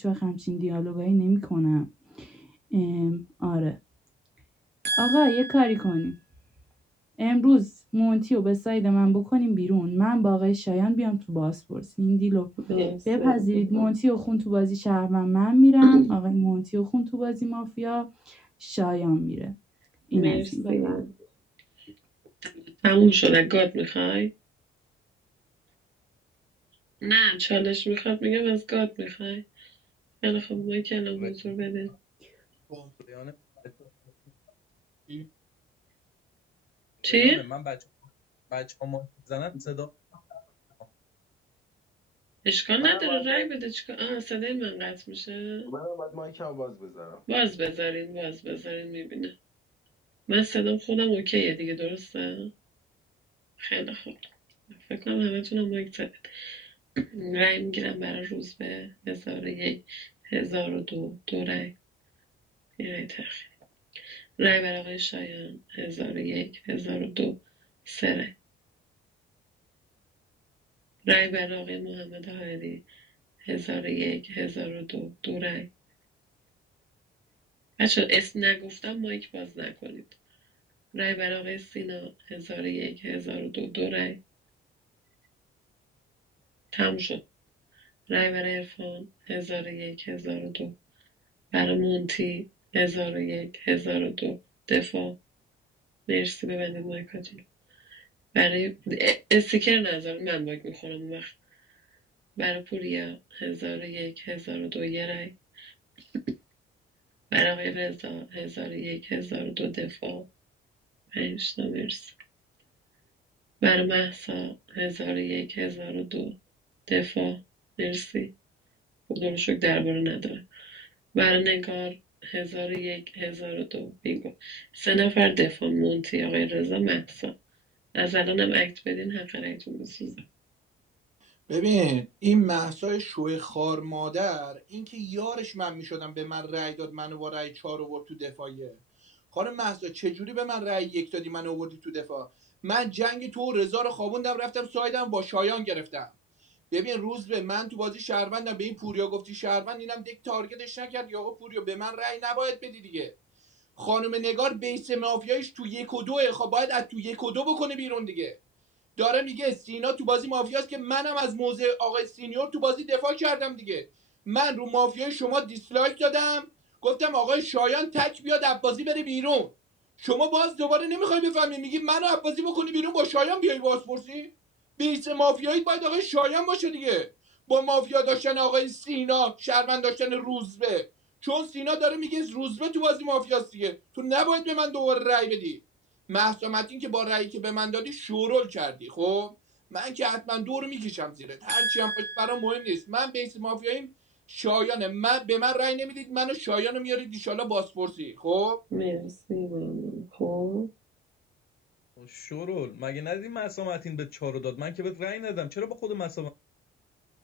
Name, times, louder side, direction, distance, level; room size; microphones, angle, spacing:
voice 1, 0.0-1.9 2.2-2.4 2.7-3.8 5.0-6.2 7.2-12.5 13.1-19.5 20.1-21.0, right 1 dB, ahead, 0.4 m, -24 dB
voice 2, 4.8-6.0 12.7-13.9 15.8-16.2 20.1-21.1 22.5-24.3 27.0-29.7 30.2-31.9 37.0-37.5 42.4-45.7 47.3-49.3 50.3-52.5 53.6-54.1 55.0-61.7 62.8-63.5 63.9-67.3 67.9-68.3 71.0-73.0 73.4-75.6 77.8-80.0 80.9-84.2 86.7-87.2 88.1-90.7 91.5-92.4 92.7-94.3 94.7-95.1 96.1-97.4 97.9-98.0 98.3-101.3 102.4-105.3 105.6-105.7 107.3-110.2 111.1-112.1 113.6-116.3 116.9-117.4 117.8-118.3 119.1-120.9 121.1-121.9 122.2-127.3 127.9-130.1 191.5-192.7 198.7-200.7, right 3 dB, 60° right, 1.1 m, -28 dB
voice 3, 37.1-37.8 38.5-39.9 40.3-40.4 202.0-206.3, left 8 dB, 50° left, 0.5 m, -34 dB
voice 4, 42.8-43.5 44.5-44.6 45.7-47.2, left 1 dB, 15° left, 0.8 m, -36 dB
voice 5, 131.5-138.7 139.4-142.2 142.6-146.1 146.7-153.1 153.8-158.3 159.0-163.8 164.3-166.5 166.8-169.5 170.0-174.3 174.8-177.1 177.5-180.8 181.2-185.6 186.1-189.3 189.7-191.9 192.2-193.9 194.3-198.6, right 4 dB, 35° right, 0.7 m, -27 dB
2.3 x 2.3 x 2.5 m
cardioid pair, 90°, 20 cm